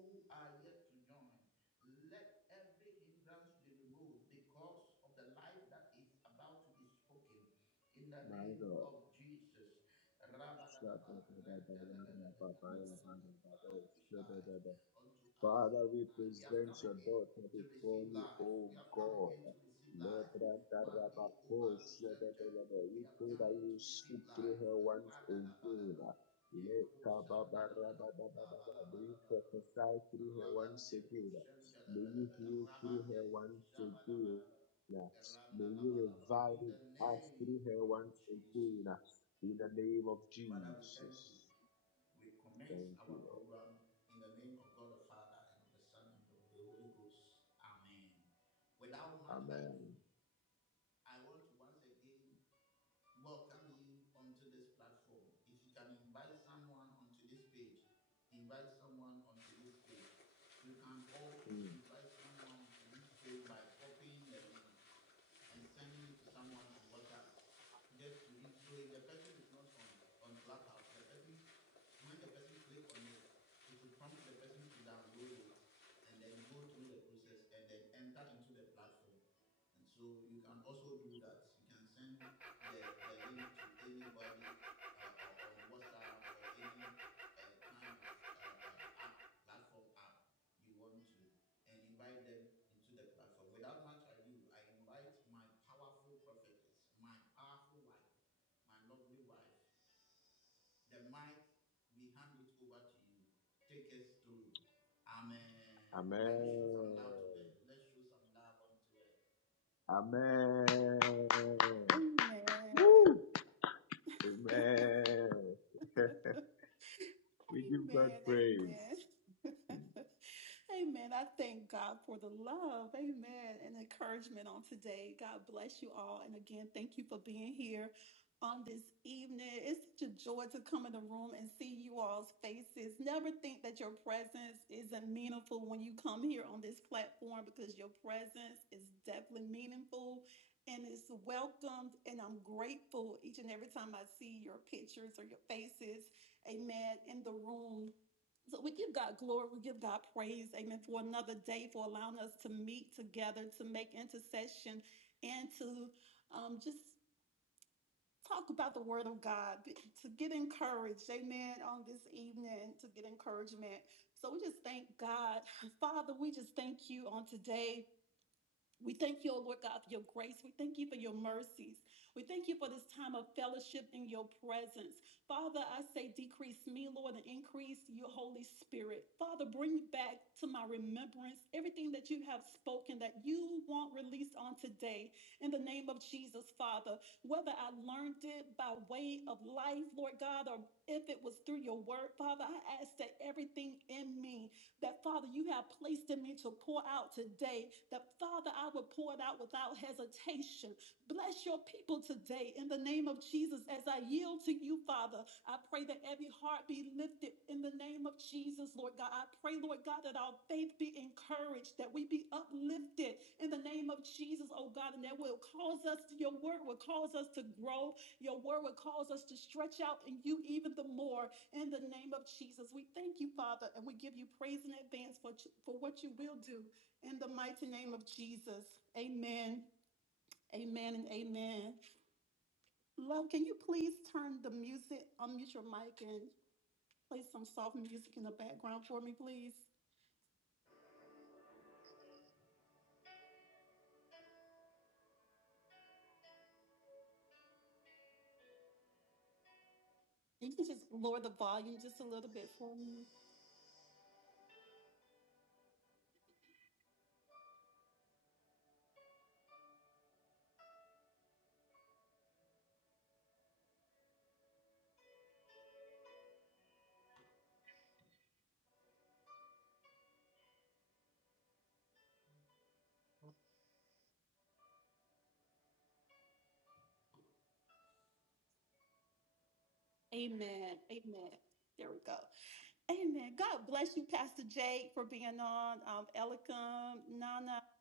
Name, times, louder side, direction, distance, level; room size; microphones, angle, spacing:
voice 1, 0.0-15.5 16.1-17.2 17.6-20.4 20.7-22.6 22.9-28.0 28.3-29.6 30.3-34.6 35.1-38.7 39.4-39.5 40.5-50.0 51.0-98.0 98.6-101.5 101.9-109.6 240.6-250.0 251.8-256.0 256.8-268.0 268.7-274.0 274.4-280.5, equal, 30° left, 7.6 m, -63 dB
voice 2, 8.3-8.9 10.8-14.8 15.4-19.5 19.9-26.1 26.5-31.4 31.9-34.4 34.9-39.0 39.4-40.7 42.7-43.4 49.3-50.0 61.5-61.8 105.9-107.5 109.9-115.6 116.0-116.4 117.5-118.8 119.7-119.9, left 7 dB, 85° left, 0.4 m, -39 dB
sound 1, 59.4-76.9, left 2 dB, 50° left, 2.8 m, -66 dB
sound 2, 82.2-89.3, right 3 dB, 5° right, 1.5 m, -56 dB
voice 3, 111.9-112.9 114.1-114.2 114.5-114.9 116.3-116.4 116.8-117.2 117.5-119.0 119.4-147.9 148.5-156.8 158.2-167.9 168.8-229.7 230.5-232.0 233.0-236.3 237.1-239.5 250.4-253.1 256.4-256.7 267.7-267.8 273.2-273.3 280.1-281.4 281.8-287.6, right 4 dB, 30° right, 0.4 m, -46 dB
20.5 x 10.5 x 4.6 m
head